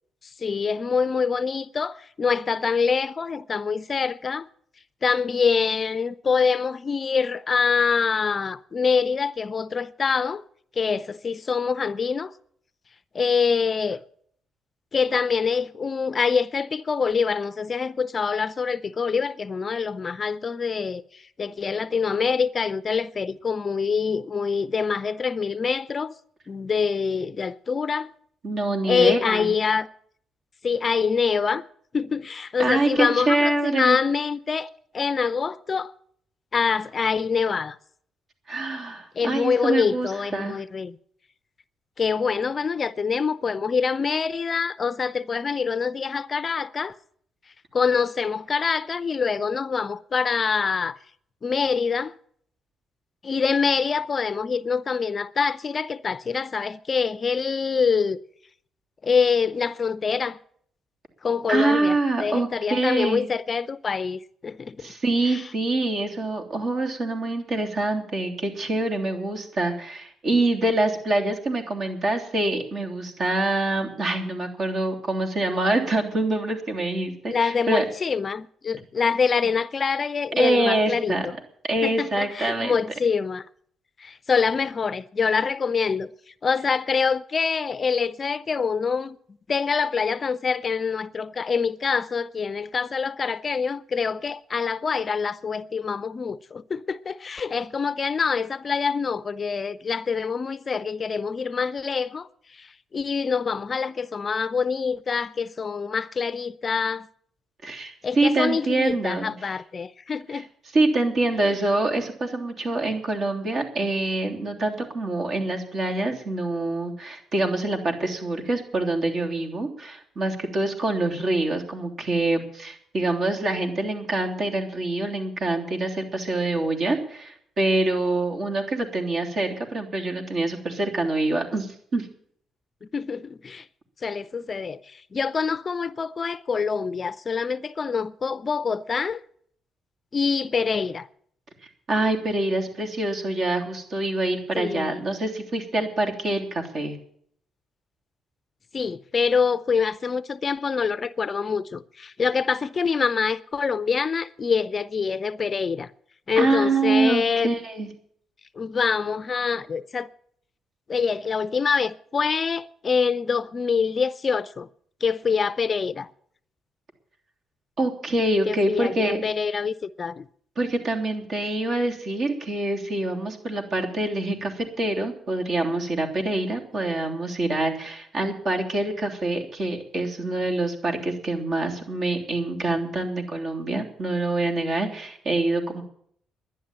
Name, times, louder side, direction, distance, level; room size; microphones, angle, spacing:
voice 1, 0.4-4.5 5.0-10.4 10.8-12.3 13.1-14.0 14.9-26.1 26.5-28.1 28.8-29.9 30.6-31.6 31.9-34.7 34.9-35.9 36.5-37.8 39.2-41.0 42.0-47.0 47.7-51.0 51.4-52.1 53.2-58.2 59.0-60.4 61.2-64.9 65.2-65.4 77.3-81.3 81.8-83.4 84.0-86.1 86.4-89.2 89.5-107.1 108.0-110.5 132.9-133.6 134.0-139.2 140.1-141.1 144.5-145.0 148.7-155.9 156.3-157.5 158.6-160.1 160.9-164.7 165.0-166.1 168.5-170.2, left 5 dB, 40° left, 0.5 m, -25 dB
voice 2, 28.4-29.5 32.6-34.0 38.5-40.6 61.5-63.3 64.8-77.8 80.4-81.3 81.6-82.7 107.6-109.4 110.3-110.4 110.7-132.1 141.9-147.0 156.4-157.9 167.8-169.2 170.6-185.8, right 2 dB, 50° right, 3.3 m, -25 dB
11.5 x 10.5 x 8.7 m
cardioid pair, 90°, 0 cm